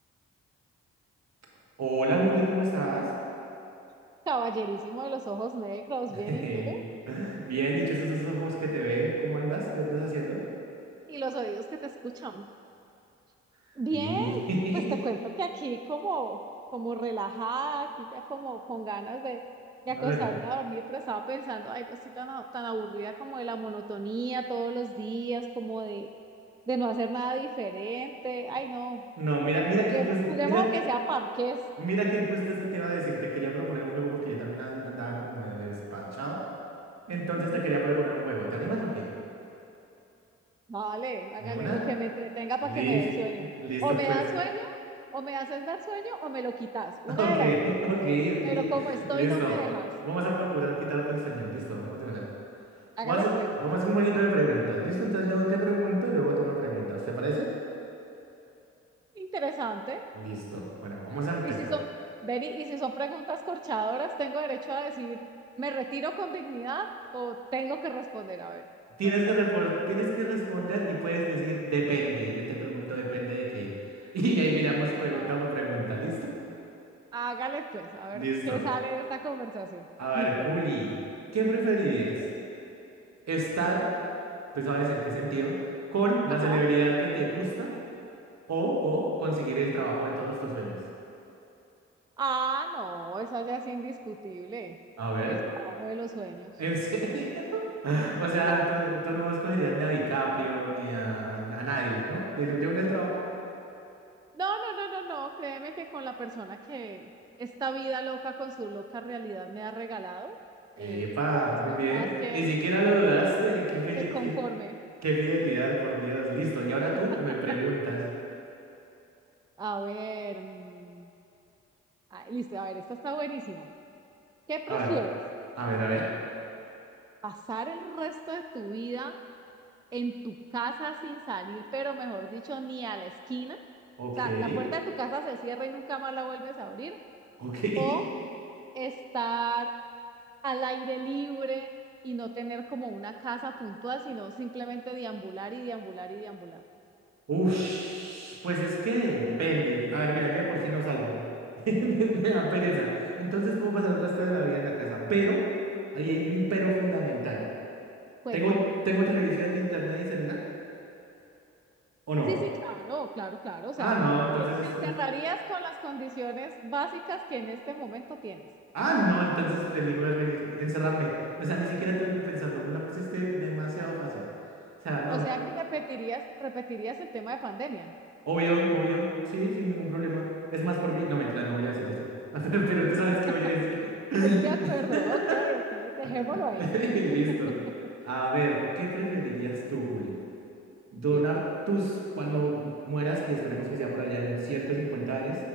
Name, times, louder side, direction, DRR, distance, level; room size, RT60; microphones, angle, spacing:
voice 1, 1.8-3.0 6.3-6.8 7.1-10.4 13.9-15.0 19.9-20.2 29.2-30.6 31.8-36.4 37.1-39.0 41.4-41.8 42.7-43.0 43.6-44.2 47.2-48.7 49.1-49.5 50.0-52.2 53.0-53.3 53.6-57.5 60.1-61.7 69.0-73.7 74.1-76.2 78.1-78.6 80.0-80.9 81.3-82.2 83.3-83.9 84.5-85.5 85.9-87.7 88.5-90.8 95.0-95.4 96.6-103.1 110.8-114.3 115.0-118.0 124.7-124.9 125.6-126.0 134.0-134.6 137.4-137.8 147.3-151.1 151.7-155.4 155.9-157.4 158.3-160.4 162.1-162.3 163.8-164.9 168.7-171.1 171.4-174.2 174.8-175.2 178.3-180.2 180.5-182.0 182.3-183.7 184.1-184.5 184.9-185.0 185.3-185.4 186.0-187.5 188.0-190.1 190.9-195.4, right 2 dB, 60° right, -2 dB, 1.5 m, -28 dB
voice 2, 4.3-6.8 11.1-12.4 13.8-14.5 14.7-16.4 16.7-19.4 19.9-26.1 26.7-29.0 29.8-31.6 37.5-37.6 40.7-43.5 43.8-44.8 45.1-47.5 48.4-49.9 53.0-53.5 59.2-60.0 61.4-61.9 62.2-65.3 65.6-68.6 69.0-69.2 75.1-75.4 77.1-79.9 80.1-80.5 86.3-86.6 92.2-94.8 95.3-96.5 98.5-98.7 104.3-107.1 107.4-110.4 110.8-111.1 111.5-112.5 113.9-114.8 119.6-121.1 122.1-123.7 124.5-125.2 127.2-129.1 129.9-133.6 134.2-137.0 137.8-138.1 138.7-139.7 140.4-141.7 142.0-146.6 158.2-158.6 162.3-164.0 164.4-168.5 175.1-177.9 184.2-186.7 191.1-191.3, right 4 dB, 15° right, 7 dB, 0.3 m, -34 dB
10.5 x 3.5 x 5.0 m, 2.7 s
supercardioid pair, 40°, 30 cm